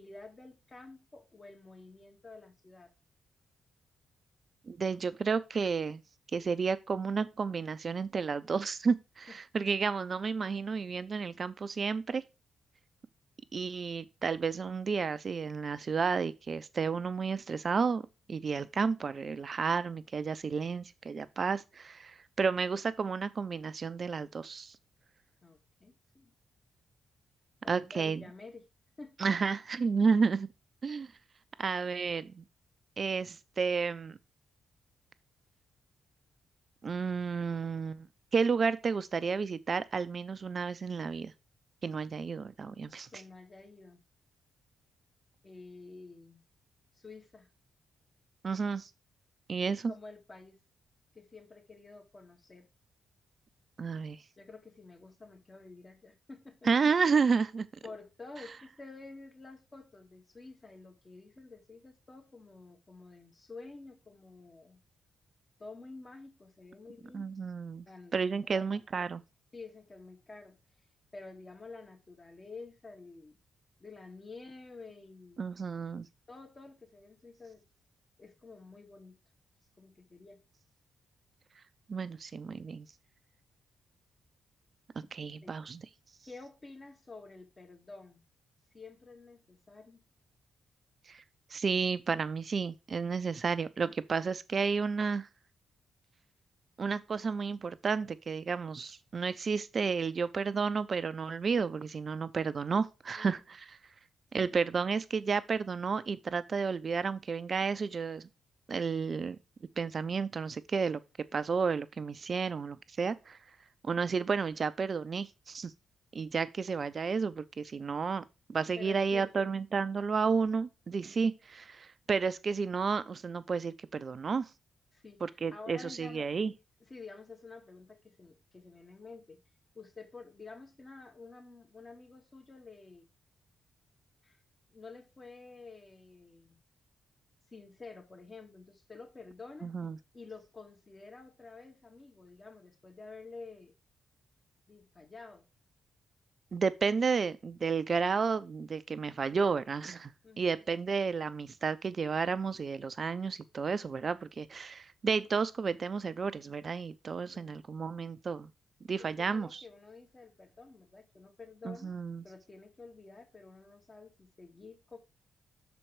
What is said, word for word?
del campo o el movimiento de la ciudad? De, yo creo que, que sería como una combinación entre las dos, porque digamos, no me imagino viviendo en el campo siempre y tal vez un día así en la ciudad y que esté uno muy estresado, iría al campo a relajarme, que haya silencio, que haya paz, pero me gusta como una combinación de las dos. Ok, sí. Ok, Pregúntale ya, Mary. ajá. A ver, este, mm, ¿qué lugar te gustaría visitar al menos una vez en la vida? Que no haya ido, ¿verdad? Que Obviamente. no haya ido. Eh, Suiza Ujú. ¿Y es eso? como el país que siempre he querido conocer. A ver. Yo creo que si me gusta me quedo a vivir allá. Por todo, es que usted ve las fotos de Suiza y lo que dicen de Suiza es todo como, como de ensueño, como todo muy mágico, se ve muy lindo. Ujú. Tan- Pero dicen que es muy caro. Sí, dicen que es muy caro, pero digamos la naturaleza, el- de la nieve y Ujú. todo, todo lo que se ve en Suiza es, es como muy bonito, como que sería. Bueno, sí, muy bien. Ok, Sí. va usted. ¿Qué opinas sobre el perdón? ¿Siempre es necesario? Sí, para mí sí, es necesario. Lo que pasa es que hay una, una cosa muy importante que digamos, no existe el yo perdono, pero no olvido, porque si no, no perdonó. Mm, El perdón es que ya perdonó y trata de olvidar, aunque venga eso, y yo, el, el pensamiento, no sé qué, de lo que pasó, de lo que me hicieron, o lo que sea, uno decir, bueno, ya perdoné, y ya que se vaya eso, porque si no, va a seguir pero ahí sigue. atormentándolo a uno, di sí, pero es que si no, usted no puede decir que perdonó, Sí, porque eso ahora sigue digamos, ahí. sí, digamos, es una pregunta que se, que se me viene en mente. Usted, por, digamos que una, una, un amigo suyo le, no le fue sincero, por ejemplo, entonces usted lo perdona Ujú. y lo considera otra vez amigo, digamos, después de haberle di, fallado. Depende de- del grado de que me falló, ¿verdad? Y Ujú, depende de la amistad que lleváramos y de los años y todo eso, ¿verdad? Porque de ahí todos cometemos errores, ¿verdad? Y todos en sí. algún momento di Y eso es lo que fallamos. uno dice del perdón, ¿verdad? Que uno perdona, Ujú. pero tiene que olvidar, pero uno no sabe si seguir co-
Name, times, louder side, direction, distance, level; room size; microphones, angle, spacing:
voice 1, 0.0-2.9 25.4-26.3 27.6-28.6 29.0-29.2 43.1-44.0 45.4-46.4 47.0-47.5 49.7-50.6 51.1-52.7 54.4-56.6 57.8-64.8 65.6-67.3 67.8-68.2 68.4-68.7 69.5-70.6 71.1-73.4 73.8-75.4 76.3-77.6 78.2-79.2 79.8-80.4 85.0-85.6 86.2-88.2 88.7-90.0 103.2-103.3 104.5-104.6 118.7-119.5 124.9-125.2 125.5-126.3 126.9-129.4 129.7-133.1 134.2-134.4 134.7-136.6 137.5-139.7 140.1-143.7 144.7-145.5 150.2-150.6 157.3-157.6 159.2-161.9 162.2-165.0, left 3 dB, 35° left, 2.2 m, -50 dB
voice 2, 4.7-6.0 6.3-12.2 13.5-24.7 27.7-28.3 29.2-30.5 30.8-31.1 31.6-32.4 33.0-34.2 36.8-38.1 38.3-41.3 41.8-43.1 48.4-48.9 49.5-49.8 53.8-54.2 56.6-57.7 67.1-67.9 68.1-69.2 75.4-76.1 81.9-82.9 85.0-85.9 91.1-91.2 91.5-95.3 96.8-103.8 104.3-108.3 108.7-109.4 109.8-111.0 111.3-113.4 113.8-115.7 116.1-118.2 118.5-124.5 125.2-126.5 139.6-140.0 146.5-150.1 150.4-158.5 158.9-159.6 161.6-162.2, right 5 dB, 50° right, 0.6 m, -32 dB
6.1 x 4.6 x 6.0 m
hypercardioid pair, 45°, 0 cm